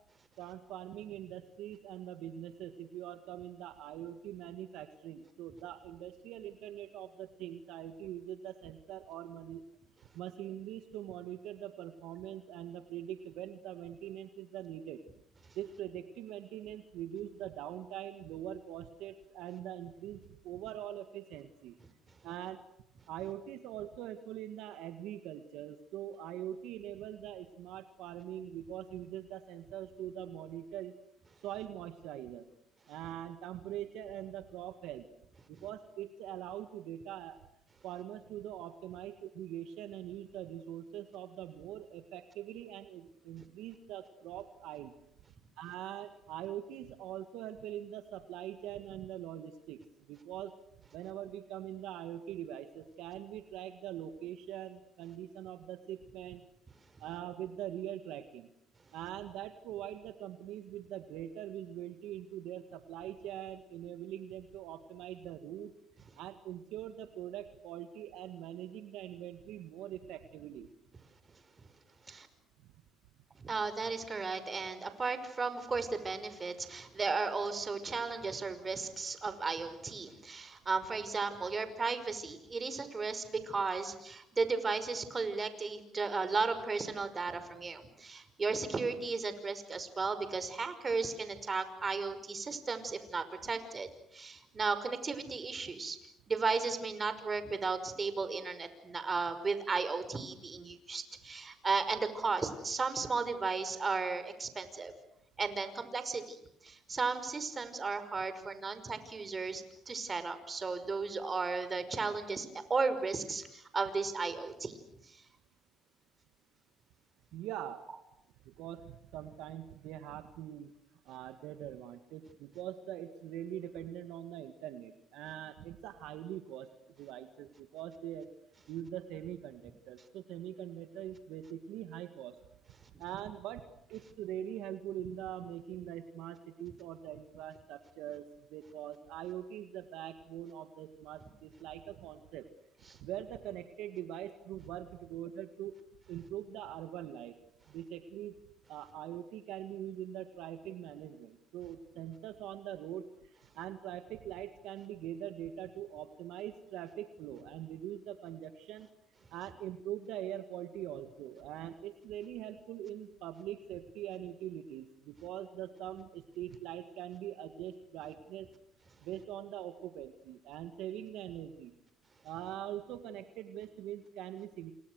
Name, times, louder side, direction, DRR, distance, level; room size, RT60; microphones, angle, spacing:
voice 1, 0.4-9.6 10.1-15.0 15.6-21.8 22.2-22.6 23.1-30.9 31.4-32.4 32.9-35.1 35.5-37.4 37.8-45.0 45.6-50.5 50.9-56.4 57.0-58.5 58.9-65.7 66.2-70.7 73.4-73.5 117.3-117.8 118.5-120.7 121.1-126.7 127.0-128.3 128.7-132.4 133.0-133.6 133.9-142.5 143.0-145.8 146.1-147.3 147.7-148.3 148.7-153.1 153.5-158.9 159.3-168.5 169.0-171.7 172.2-174.7, right 11 dB, 80° right, 9 dB, 1.8 m, -43 dB
voice 2, 73.4-96.0 96.3-104.9 105.4-115.2, right 4 dB, 35° right, 11 dB, 5.6 m, -35 dB
30.0 x 28.0 x 6.5 m, 0.74 s
supercardioid pair, 65°, 0 cm